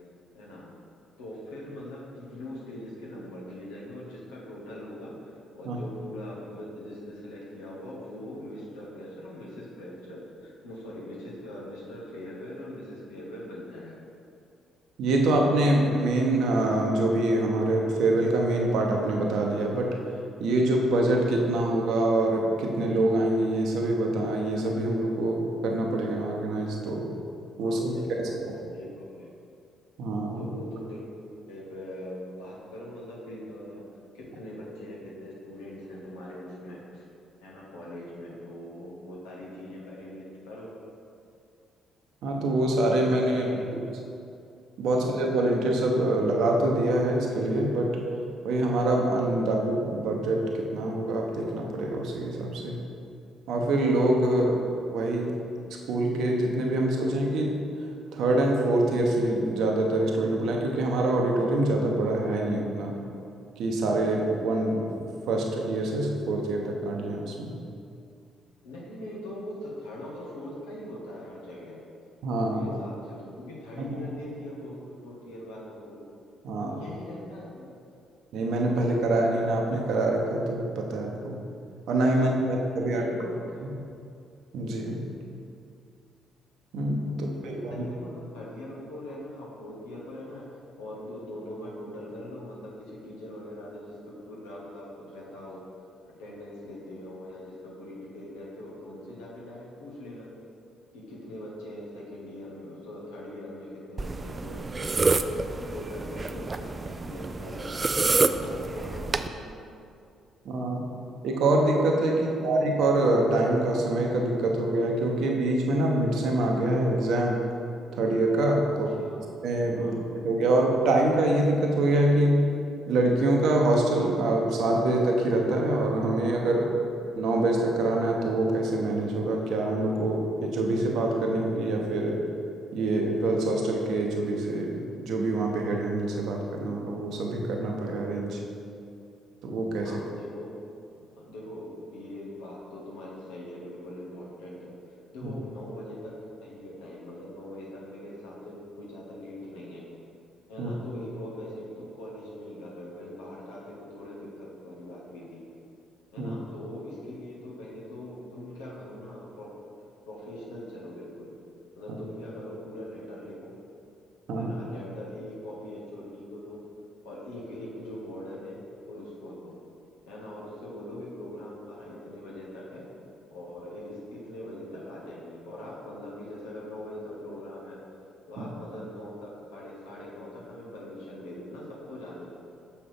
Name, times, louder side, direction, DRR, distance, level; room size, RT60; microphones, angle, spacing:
voice 1, 0.3-0.7 1.2-14.0 27.6-29.3 30.4-31.0 31.5-33.8 34.1-37.1 37.4-40.8 43.4-43.7 44.9-45.0 68.6-71.8 72.4-74.8 75.0-76.0 76.6-77.7 82.4-82.5 82.8-83.7 87.1-90.4 90.8-95.6 96.1-100.3 100.9-105.1 105.6-109.5 112.1-112.3 119.0-119.2 119.7-120.0 139.8-140.5 141.1-144.7 145.1-146.1 146.4-149.8 150.5-155.4 156.1-159.5 160.0-161.3 161.8-163.5 164.3-166.6 167.0-168.6 168.9-169.5 170.1-172.8 173.3-177.8 178.3-182.2, left 1 dB, 80° left, -5 dB, 1.3 m, -42 dB
voice 2, 15.0-20.0 20.4-27.1 27.6-28.4 30.0-30.4 42.2-43.5 44.8-48.0 48.4-52.8 53.5-54.7 54.9-55.3 55.9-57.6 58.1-63.0 63.6-64.9 65.3-67.5 72.2-72.6 73.8-74.0 76.4-76.8 78.3-81.4 81.9-83.0 83.6-83.7 84.5-85.0 86.7-87.8 110.4-110.9 111.2-117.4 117.9-118.9 119.4-122.5 122.9-126.7 127.2-132.2 132.7-138.4 139.4-140.0 145.2-145.3 150.6-150.7 156.2-156.3 164.3-164.5 178.4-178.5, right 1 dB, 65° right, 0 dB, 0.8 m, -25 dB
sound 1, 104.0-109.3, right 3 dB, 35° right, 0.3 m, -28 dB
6.6 x 5.7 x 3.4 m, 2.4 s
hypercardioid pair, 45°, 0 cm